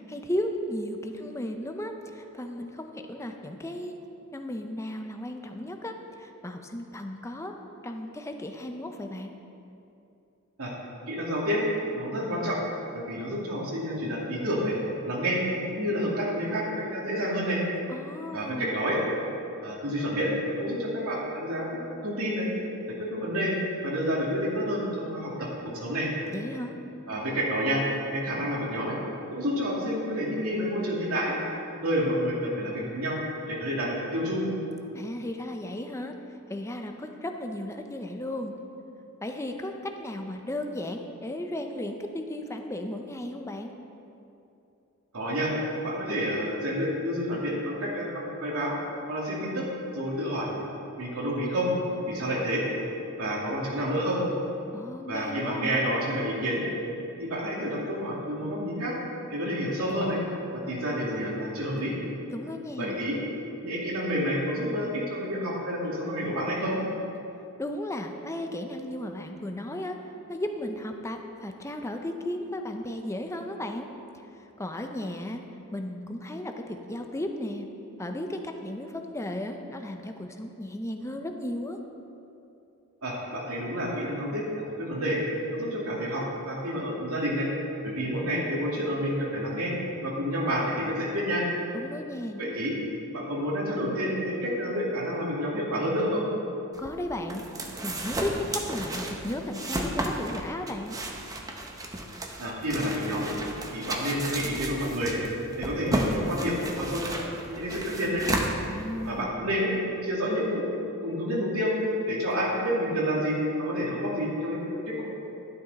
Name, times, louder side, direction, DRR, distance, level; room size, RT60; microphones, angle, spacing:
voice 1, 0.1-4.0 4.3-7.6 7.8-9.3 17.9-18.7 26.3-26.8 34.9-36.1 36.5-38.5 39.2-43.7 54.7-55.8 62.3-63.0 67.6-70.0 70.3-73.9 74.6-75.4 75.7-77.7 78.0-81.8 91.7-92.4 96.8-97.4 97.8-101.0 108.6-109.3, left 1 dB, 15° left, 4 dB, 0.6 m, -35 dB
voice 2, 11.1-11.7 11.9-12.6 12.9-14.7 15.1-15.4 15.7-17.6 18.3-19.0 19.6-20.3 20.6-22.5 23.0-23.5 23.8-25.5 25.7-26.1 27.1-27.8 28.1-28.9 29.3-31.4 31.8-33.2 33.5-34.4 45.1-45.5 45.8-48.7 49.1-49.7 49.9-50.5 51.0-51.7 52.1-52.6 53.2-54.2 55.1-56.6 57.2-58.9 59.3-60.2 60.7-61.9 62.8-63.2 63.6-66.8 83.0-84.4 84.8-85.2 85.5-87.5 87.8-89.7 90.0-91.4 92.4-92.7 93.1-96.2 102.4-103.3 103.7-105.2 105.6-107.1 107.5-108.2 109.0-109.7 110.0-110.7 111.0-111.8 112.1-114.6 114.9-115.0, equal, 85° right, -4 dB, 2.5 m, -29 dB
sound 1, 96.7-109.2, right 1 dB, 15° right, 0.9 m, -33 dB
11.5 x 9.6 x 4.1 m, 2.7 s
head